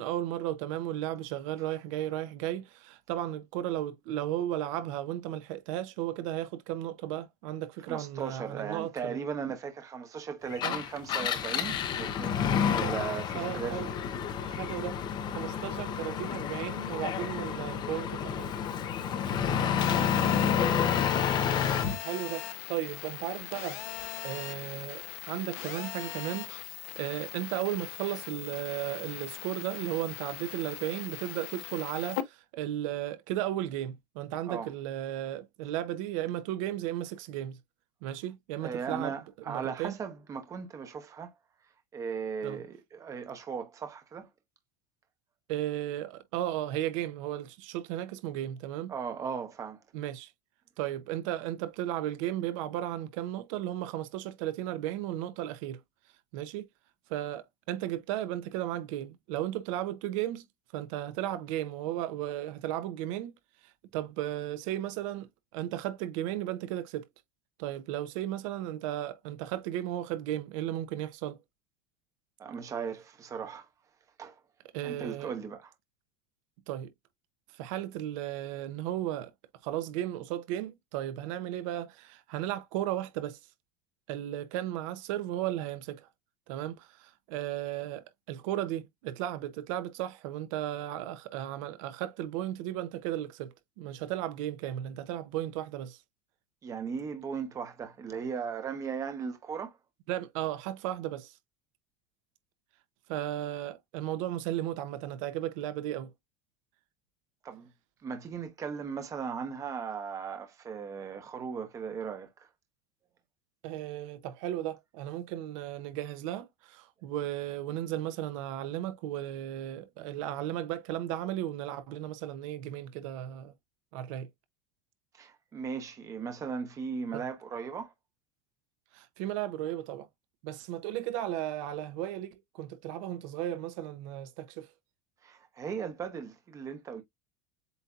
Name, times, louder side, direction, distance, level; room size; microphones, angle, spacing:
voice 1, 0.0-9.2 10.6-10.8 12.8-13.0 13.4-13.9 14.4-15.0 15.3-18.5 22.0-37.6 38.0-39.2 39.5-39.9 42.4-42.6 45.5-48.9 49.9-50.3 50.8-55.8 56.3-56.6 57.1-60.4 60.7-63.3 63.6-67.0 67.6-71.4 74.7-75.3 76.7-76.9 77.5-79.3 79.6-83.4 84.1-86.1 86.5-96.0 100.1-101.4 103.1-106.1 113.6-123.5 123.9-124.3 127.1-127.2 128.9-130.1 130.4-134.7, right 13 dB, 55° right, 0.7 m, -35 dB
voice 2, 7.9-13.8 34.5-34.7 38.6-41.4 41.6-44.3 48.9-49.8 72.4-73.7 74.2-74.4 74.8-75.7 96.6-99.8 107.4-107.7 108.0-112.5 125.1-127.9 135.2-137.0, right 6 dB, 15° right, 0.8 m, -37 dB
Engine, 10.5-22.0, left 8 dB, 20° left, 0.6 m, -30 dB
Telephone, 19.8-32.2, left 15 dB, 60° left, 0.8 m, -41 dB
7.9 x 2.7 x 2.3 m
supercardioid pair, 180°, 20 cm